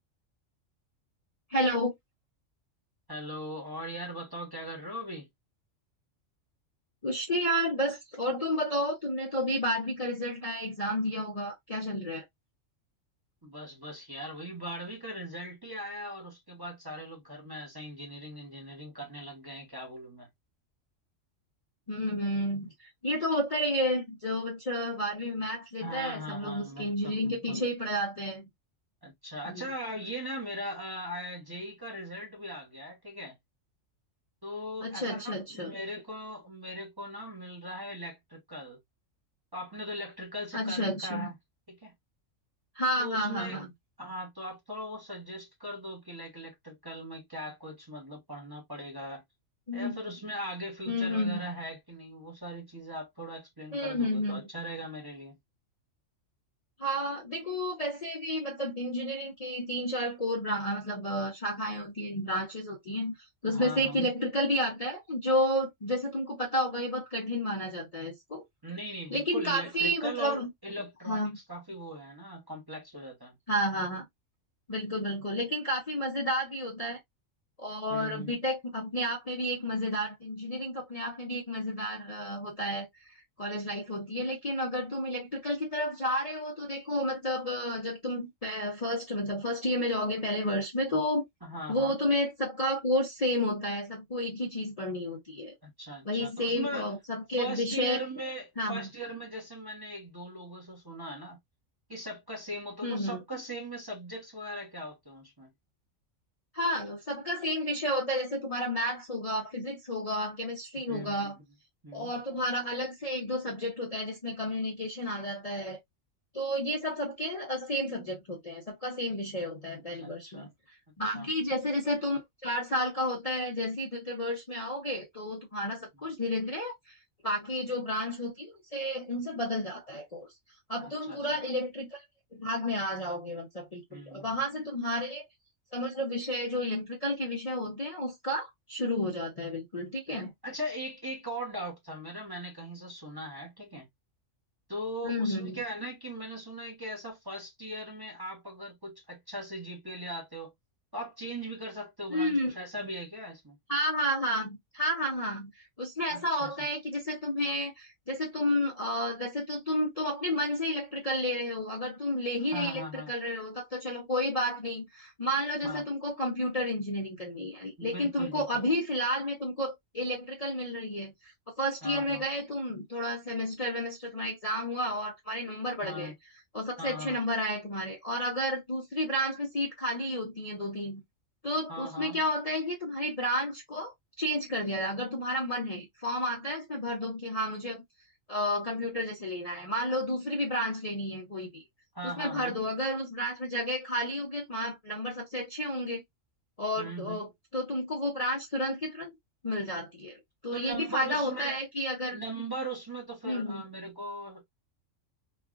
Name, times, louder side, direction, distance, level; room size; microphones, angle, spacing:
voice 1, 1.5-1.9 7.0-12.2 21.9-28.4 29.5-29.7 34.8-35.7 40.5-41.3 42.7-43.7 49.7-50.0 50.9-51.4 53.7-54.4 56.8-63.1 63.4-68.4 69.1-70.5 71.1-71.3 73.5-74.0 74.7-77.0 77.6-91.2 91.7-95.5 96.0-98.0 98.6-98.9 102.8-103.2 106.5-111.4 111.9-115.8 116.3-120.5 121.0-127.0 127.2-130.3 130.7-132.0 132.3-135.2 135.7-140.3 145.0-145.6 152.1-152.6 153.7-176.1 176.5-181.0 181.4-187.8 188.3-191.6 192.0-196.0 196.6-199.1 199.4-202.2 203.2-203.6, equal, 35° left, 0.7 m, -31 dB
voice 2, 3.1-5.3 13.4-20.3 25.8-27.7 29.0-33.3 34.4-38.8 39.5-41.3 41.7-41.9 43.0-43.6 44.0-49.2 49.7-55.4 63.5-64.1 68.6-73.3 77.9-78.4 91.4-92.0 95.6-96.9 97.4-101.4 101.9-105.5 110.9-111.3 111.8-112.1 120.0-120.5 121.0-121.3 130.8-131.2 133.9-134.4 140.4-143.9 144.7-150.5 150.9-153.6 156.1-156.5 162.5-163.1 165.6-165.8 167.8-168.6 171.8-172.2 175.8-176.1 176.8-177.2 181.7-182.2 191.9-192.6 196.8-197.2 200.5-201.6 202.1-204.4, equal, 20° right, 1.0 m, -39 dB
3.2 x 2.4 x 2.4 m
omnidirectional pair, 1.3 m